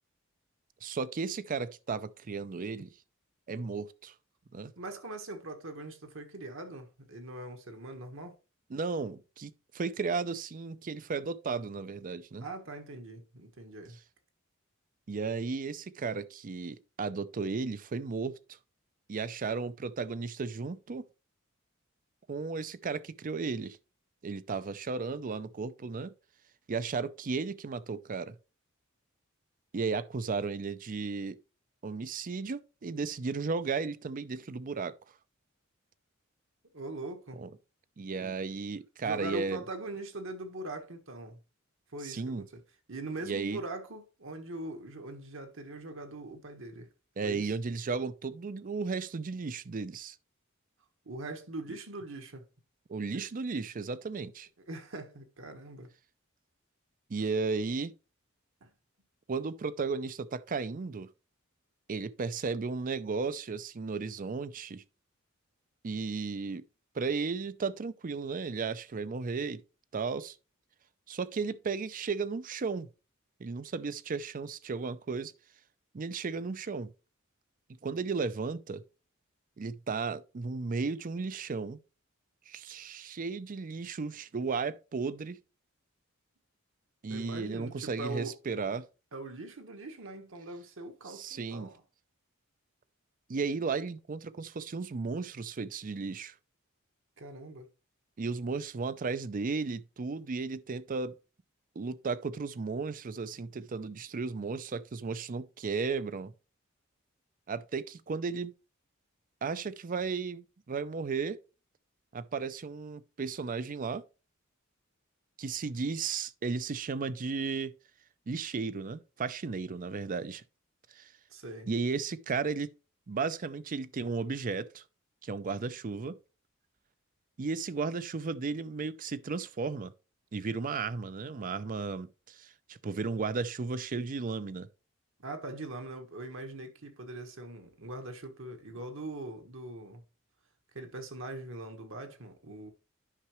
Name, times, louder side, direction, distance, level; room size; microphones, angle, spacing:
voice 1, 0.8-2.9 3.5-4.1 4.5-4.7 8.7-12.5 15.1-18.6 19.1-21.0 22.3-23.8 24.2-26.1 26.7-28.4 29.7-31.4 31.8-35.0 37.4-37.5 38.0-39.6 42.0-42.5 43.2-43.6 47.2-50.2 52.9-54.5 57.1-57.9 59.3-61.1 61.9-64.8 65.8-66.6 66.9-69.6 69.9-70.4 71.1-72.9 73.4-75.3 75.9-76.9 77.8-78.8 79.6-81.8 82.5-85.4 87.0-88.9 91.0-91.7 93.3-96.4 98.2-101.1 101.8-106.3 107.5-108.5 109.4-111.4 112.1-114.0 115.4-117.7 118.3-120.4 120.9-121.1 121.7-122.7 123.1-124.8 125.2-126.2 127.4-129.9 130.3-134.7, right 4 dB, 40° right, 0.5 m, -34 dB
voice 2, 4.8-8.3 12.4-14.0 36.7-37.4 38.2-38.4 39.0-41.4 41.9-42.6 42.9-46.9 47.2-47.5 51.0-52.4 53.1-53.2 54.7-55.9 58.6-58.7 87.1-88.3 89.1-91.8 97.2-97.7 121.3-121.7 135.2-140.0 140.7-142.7, right 2 dB, 65° right, 1.4 m, -42 dB
9.9 x 5.7 x 3.1 m
head